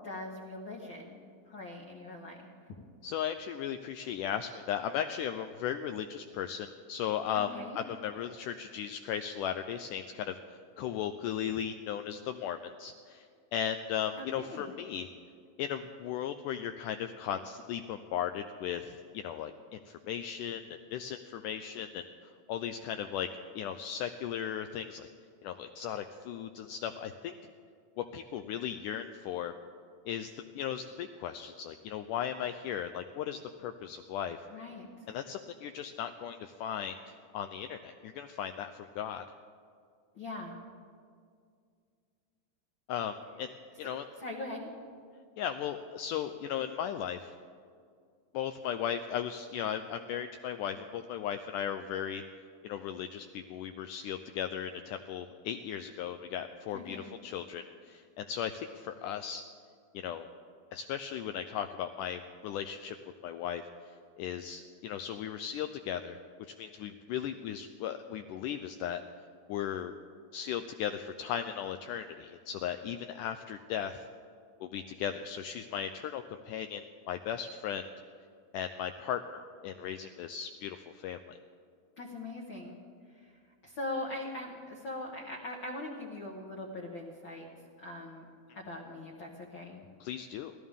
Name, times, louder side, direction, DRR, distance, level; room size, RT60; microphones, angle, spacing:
voice 1, 0.0-2.4 2.7-2.8 7.3-7.8 14.2-14.7 34.5-35.1 40.1-40.6 44.2-44.7 56.7-57.1 82.0-82.8 83.1-83.3 83.6-87.4 87.8-88.3 88.5-89.8, left 2 dB, 55° left, -1 dB, 1.3 m, -41 dB
voice 2, 3.0-13.3 13.5-15.1 15.6-22.1 22.5-23.3 23.5-25.1 25.4-27.4 28.0-29.5 30.1-34.4 35.1-39.2 42.9-44.0 45.4-47.3 48.3-52.2 52.6-59.4 59.9-60.3 60.7-63.0 63.2-63.6 64.2-66.2 66.5-69.0 69.5-69.9 70.3-74.1 74.6-77.9 78.5-81.4 90.0-90.5, left 9 dB, 90° left, 8 dB, 1.8 m, -37 dB
30.0 x 13.0 x 3.7 m, 2.2 s
omnidirectional pair, 4.2 m